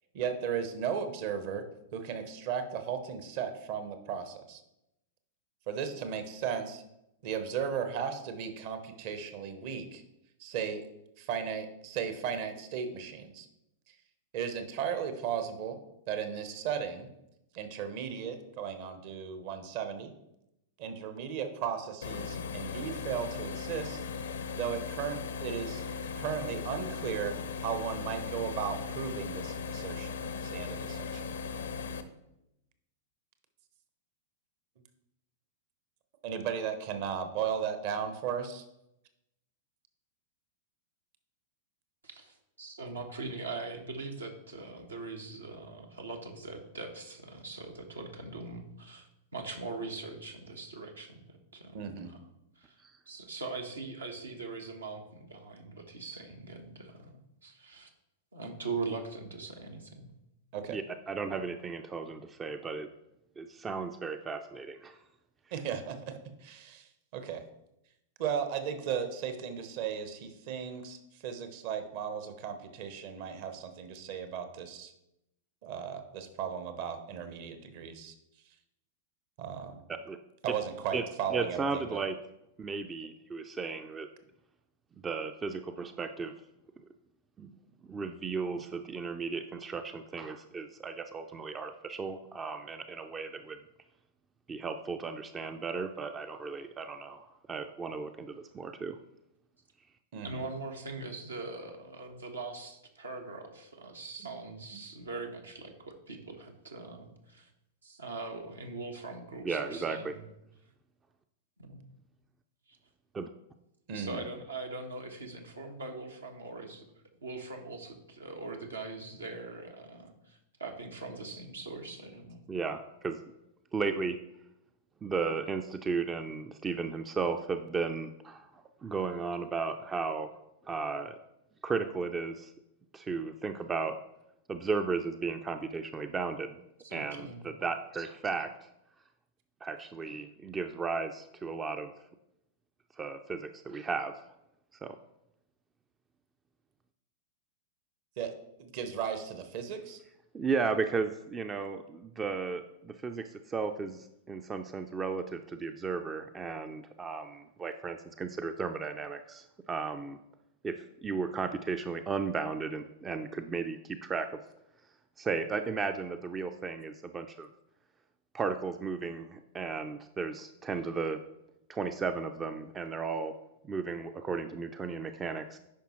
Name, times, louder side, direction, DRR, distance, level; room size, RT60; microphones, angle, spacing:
voice 1, 0.1-1.6 1.9-4.6 5.7-6.8 7.2-10.0 10.4-10.8 11.2-13.5 14.3-15.8 16.1-17.1 17.5-20.1 20.8-24.0 24.6-27.3 27.6-30.2 30.4-31.3 36.2-38.6 51.7-52.1 60.5-60.8 65.5-66.0 66.4-67.4 68.2-74.9 75.6-78.1 79.4-79.8 80.4-82.0 100.1-100.5 104.7-104.8 113.9-114.2 148.2-148.3 148.6-150.0, right 7 dB, 50° right, 8 dB, 1.0 m, -36 dB
sound 1, 22.0-32.0, left 5 dB, 65° left, 0.6 m, -38 dB
voice 2, 42.0-49.1 49.3-52.2 52.6-52.8 53.1-57.9 58.3-60.1 100.2-107.5 107.8-110.2 111.6-111.8 112.7-112.8 113.9-116.8 117.2-122.4 136.8-137.5, right 3 dB, 75° right, 3 dB, 1.2 m, -41 dB
voice 3, 60.7-62.9 63.4-65.0 80.1-80.2 80.9-81.0 81.3-82.2 82.6-84.1 85.0-86.3 87.4-87.6 87.9-93.6 94.5-99.0 109.4-110.2 113.1-113.3 122.5-123.2 123.7-124.2 125.0-130.3 130.7-131.2 131.6-132.5 132.9-134.0 134.5-136.6 136.9-138.5 139.6-141.9 143.0-144.2 144.8-145.0 150.3-160.2 160.6-164.4 165.2-167.5 168.3-171.2 171.7-173.3 173.6-175.6, right 4 dB, 20° right, 8 dB, 0.4 m, -35 dB
10.0 x 5.4 x 3.1 m, 0.85 s
figure-of-eight pair, 95°, 0 cm